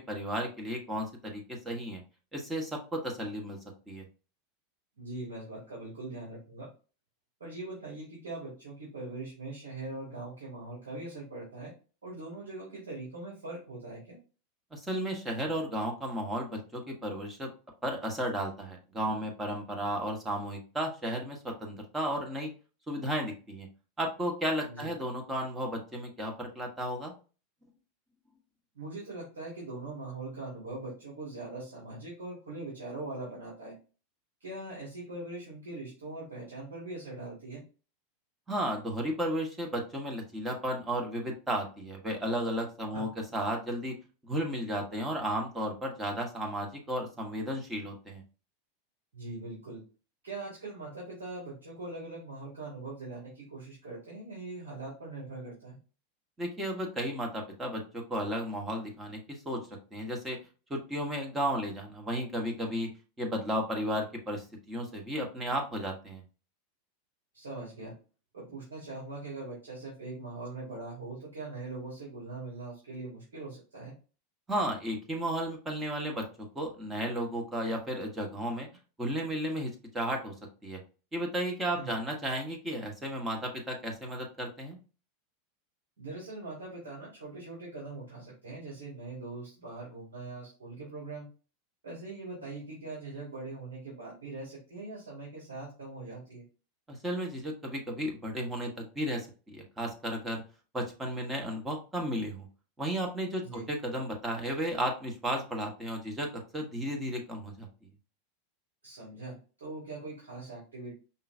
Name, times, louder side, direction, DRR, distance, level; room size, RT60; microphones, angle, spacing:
voice 1, 0.1-2.0 2.3-3.6 3.9-4.0 14.7-17.5 17.8-22.5 22.9-23.7 24.0-27.1 38.5-43.9 44.2-48.2 56.4-59.6 59.9-60.4 60.7-62.9 63.2-66.2 74.5-78.7 79.0-80.3 80.6-80.8 81.1-84.8 96.9-100.4 100.7-102.5 102.8-107.7, equal, 15° right, 1 dB, 1.4 m, -34 dB
voice 2, 5.0-6.7 7.4-11.7 12.0-14.2 24.6-24.9 28.7-33.8 34.4-37.6 42.9-43.1 49.1-49.8 50.2-55.8 67.3-68.0 68.3-73.9 81.7-81.9 86.0-91.3 91.8-96.4 103.4-103.7 108.8-110.9, right 2 dB, 75° right, -6 dB, 2.3 m, -41 dB
5.5 x 3.0 x 2.6 m, 0.34 s
hypercardioid pair, 90°, 0 cm